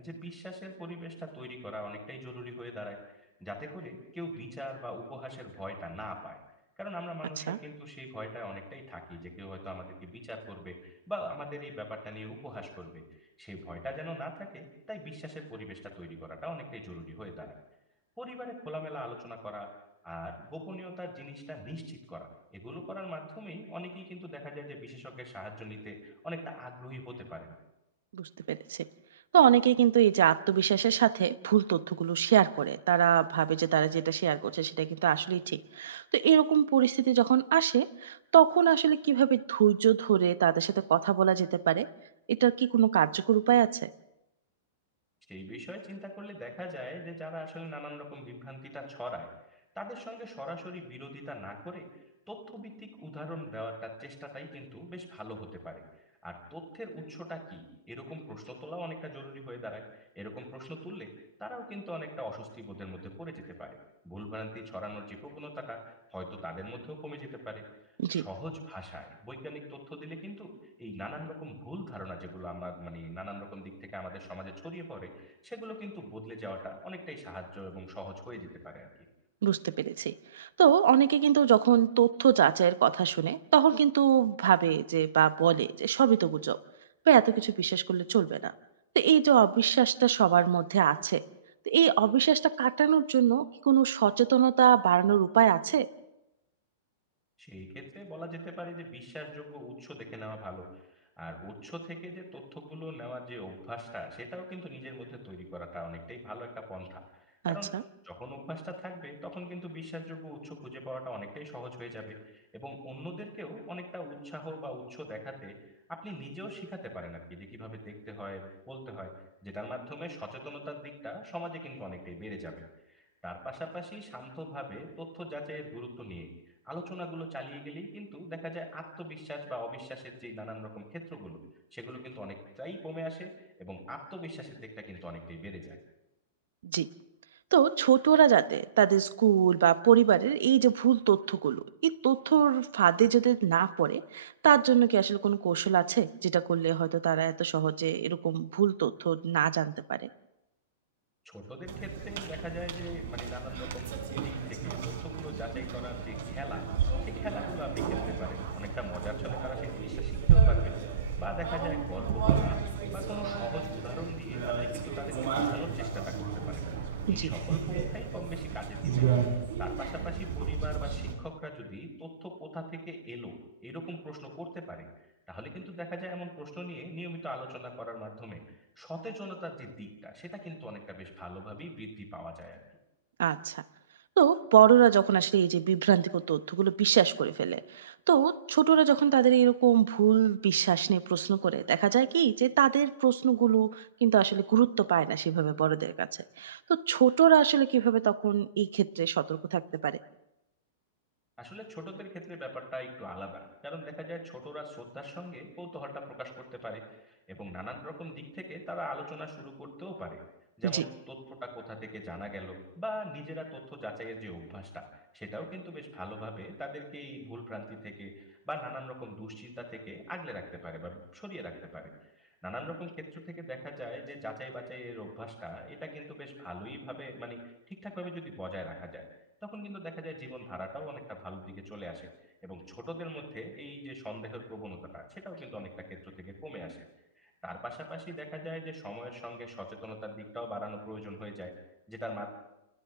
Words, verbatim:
যে বিশ্বাসের পরিবেশটা তৈরি করা অনেকটাই জরুরি হয়ে দাঁড়ায়। যাতে করে কেউ বিচার বা উপহাসের ভয়টা না পায়। কারণ আমরা আচ্ছা। মানুষরা কিন্তু সেই ভয়টায় অনেকটাই থাকি যে কেউ হয়তো আমাদেরকে বিচার করবে বা আমাদের এই ব্যাপারটা নিয়ে উপহাস করবে। সেই ভয়টা যেন না থাকে তাই বিশ্বাসের পরিবেশটা তৈরি করাটা অনেকটাই জরুরি হয়ে দাঁড়ায়। পরিবারে খোলামেলা আলোচনা করা আর গোপনীয়তার জিনিসটা নিশ্চিত করা এগুলো করার মাধ্যমেই অনেকেই কিন্তু দেখা যায় যে বিশেষজ্ঞের সাহায্য নিতে অনেকটা আগ্রহী হতে পারেন। বুঝতে পেরেছি। তো অনেকেই কিন্তু এই যে আত্মবিশ্বাসের সাথে ভুল তথ্যগুলো শেয়ার করে। তারা ভাবে যে তারা যেটা শেয়ার করছে সেটা কিন্তু আসলেই ঠিক। তো এরকম পরিস্থিতি যখন আসে, তখন আসলে কিভাবে ধৈর্য ধরে তাদের সাথে কথা বলা যেতে পারে? এটার কি কোনো কার্যকর উপায় আছে? সেই বিষয়ে চিন্তা করলে দেখা যায় যে যারা আসলে নানান রকম বিভ্রান্তিটা ছড়ায় তাদের সঙ্গে সরাসরি বিরোধিতা না করে তথ্যভিত্তিক উদাহরণ দেওয়াটার চেষ্টাটাই কিন্তু বেশ ভালো হতে পারে। আর তথ্যের উৎসটা কি এরকম প্রশ্ন তোলাও অনেকটা জরুরি হয়ে দাঁড়ায়। এরকম প্রশ্ন তুললে তারাও কিন্তু অনেকটা অস্বস্তি বোধের মধ্যে পড়ে যেতে পারে। ভুলভ্রান্তি ছড়ানোর যে প্রবণতাটা হয়তো তাদের মধ্যেও কমে যেতে পারে। জি। সহজ ভাষায় বৈজ্ঞানিক তথ্য দিলে কিন্তু এই নানান রকম ভুল ধারণা যেগুলো আমার মানে নানান রকম দিক থেকে আমাদের সমাজে ছড়িয়ে পড়ে সেগুলো কিন্তু বদলে যাওয়াটা অনেকটাই সাহায্য এবং সহজ হয়ে যেতে পারে আরকি। বুঝতে পেরেছি। তো অনেকে কিন্তু যখন তথ্য যাচাইয়ের কথা শুনে, তখন কিন্তু ভাবে যে বা বলে যে সবই তো গুজব বা এত কিছু বিশ্বাস করলে চলবে না। তো এই যে অবিশ্বাসটা সবার মধ্যে আছে, তো এই অবিশ্বাসটা কাটানোর জন্য কি কোনো সচেতনতা বাড়ানোর উপায় আছে? সেই ক্ষেত্রে বলা যেতে পারে যে বিশ্বাসযোগ্য উৎস দেখে নেওয়া ভালো। আর উৎস থেকে যে তথ্যগুলো নেওয়ার যে অভ্যাসটা সেটাও কিন্তু নিজের মধ্যে তৈরি করাটা অনেকটাই ভালো একটা পন্থা। কারণ আচ্ছা। যখন অভ্যাসটা থাকবে তখন কিন্তু বিশ্বাসযোগ্য উৎস খুঁজে পাওয়াটা অনেকটাই সহজ হয়ে যাবে এবং অন্যদেরকেও অনেকটা উৎসাহ বা উৎস দেখাতে আপনি নিজেও শিখাতে পারেন আরকি যে কিভাবে দেখতে হয়, বলতে হয়। যেটার মাধ্যমে সচেতনতার দিকটা সমাজে কিন্তু অনেকটাই বেড়ে যাবে। তার পাশাপাশি শান্তভাবে তথ্য যাচাইয়ের গুরুত্ব নিয়ে আলোচনাগুলো চালিয়ে গেলেই কিন্তু দেখা যায় আত্মবিশ্বাস বা অবিশ্বাসের যে নানান রকম ক্ষেত্রগুলো সেগুলো কিন্তু অনেকটাই কমে আসে এবং আত্মবিশ্বাসের দিকটা কিন্তু অনেকটাই বেড়ে যায়। জি। তো ছোটরা যাতে তাদের স্কুল বা পরিবারের এই যে ভুল তথ্যগুলো, এই তথ্যর ফাঁদে যাতে না পড়ে, তার জন্য কি আসলে কোনো কৌশল আছে? যেটা করলে হয়তো তারা এত সহজে এরকম ভুল তথ্য না জানতে পারে? ছোটদের ক্ষেত্রে দেখা যায় যে মানে নানান রকম দিক থেকে তথ্যগুলো যাচাই করার যে খেলা, সেই খেলাগুলো আপনি খেলতে পারেন। অনেকটা মজার ছলে তারা সেই জিনিসটা শিখতেও পারবে। বা দেখা যায় গল্প বলা বা কোনো সহজ উদাহরণ দিয়ে আপনি কিন্তু তাদেরকে বোঝানোর চেষ্টাটা করতে পারেন। এই জি। সকল পন্থাই কম বেশি কাজে দিবে। তার পাশাপাশি পরিবার বা শিক্ষকরা যদি তথ্য কোথা থেকে এলো এরকম প্রশ্ন করতে পারে, তাহলে কিন্তু দেখা যায় এমন প্রশ্ন নিয়ে নিয়মিত আলোচনা করার মাধ্যমে সচেতনতার যে দিকটা সেটা কিন্তু অনেকটা বেশ ভালোভাবেই বৃদ্ধি পাওয়া যায় আরকি। আচ্ছা। তো বড়রা যখন আসলে এই যে বিভ্রান্তিকর তথ্যগুলো বিশ্বাস করে ফেলে, তো ছোটরা যখন তাদের এরকম ভুল বিশ্বাস নিয়ে প্রশ্ন করে, দেখা যায় কি যে তাদের প্রশ্নগুলো কিন্তু আসলে গুরুত্ব পায় না সেভাবে বড়দের কাছে। তো ছোটরা আসলে কিভাবে তখন এই ক্ষেত্রে সতর্ক থাকতে পারে? আসলে ছোটদের ক্ষেত্রে ব্যাপারটা একটু আলাদা। কারণ দেখা যায় ছোটরা শ্রদ্ধার সঙ্গে কৌতূহলটা প্রকাশ করতে পারে এবং নানান রকম দিক থেকে তারা আলোচনা শুরু করতেও পারে। জি। যেমন তথ্যটা কোথা থেকে জানা গেল বা নিজেরা তথ্য যাচাইয়ের যে অভ্যাসটা, সেটাও কিন্তু বেশ ভালোভাবে তাদেরকে এই ভুল ভ্রান্তি থেকে বা নানান রকম দুশ্চিন্তা থেকে আগলে রাখতে পারে বা সরিয়ে রাখতে পারে। নানান রকম ক্ষেত্র থেকে দেখা যায় যে যাচাই বাছাইয়ের অভ্যাসটা এটা কিন্তু বেশ ভালোই ভাবে মানে ঠিকঠাকভাবে যদি বজায় রাখা যায় তখন কিন্তু দেখা যায় জীবনধারাটাও অনেকটা ভালোর দিকে চলে আসে এবং ছোটদের মধ্যে এই যে সন্দেহের প্রবণতাটা সেটাও কিন্তু অনেকটা ক্ষেত্র থেকে কমে আসে। তার পাশাপাশি দেখা যায় যে সময়ের সঙ্গে সচেতনতার দিকটাও বাড়ানো প্রয়োজন হয়ে যায়, যেটার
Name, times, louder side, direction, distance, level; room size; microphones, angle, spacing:
voice 1, 0.0-6.4 6.8-17.5 18.2-19.7 20.0-27.5 45.3-51.9 52.3-61.1 61.4-63.8 64.0-70.5 70.8-78.9 97.4-107.7 108.0-119.1 119.4-131.4 131.7-135.8 151.2-153.9 154.2-162.6 162.9-169.3 169.6-174.9 175.3-182.6 201.4-210.2 210.6-214.8 215.1-229.0 229.4-232.1 232.4-236.8 237.2-241.5 241.9-242.3, equal, ahead, 5.1 m, -42 dB
voice 2, 28.1-28.9 29.3-41.9 42.3-43.9 68.0-68.3 79.4-86.6 87.1-88.5 88.9-91.2 91.7-95.9 107.4-107.8 136.7-136.9 137.5-150.1 167.1-167.3 183.2-183.6 184.2-196.1 196.4-200.0 210.6-210.8, right 10 dB, 80° right, 1.0 m, -24 dB
sound 1, 151.7-171.1, right 7 dB, 60° right, 5.2 m, -31 dB
30.0 x 28.5 x 3.7 m
supercardioid pair, 175°, 0 cm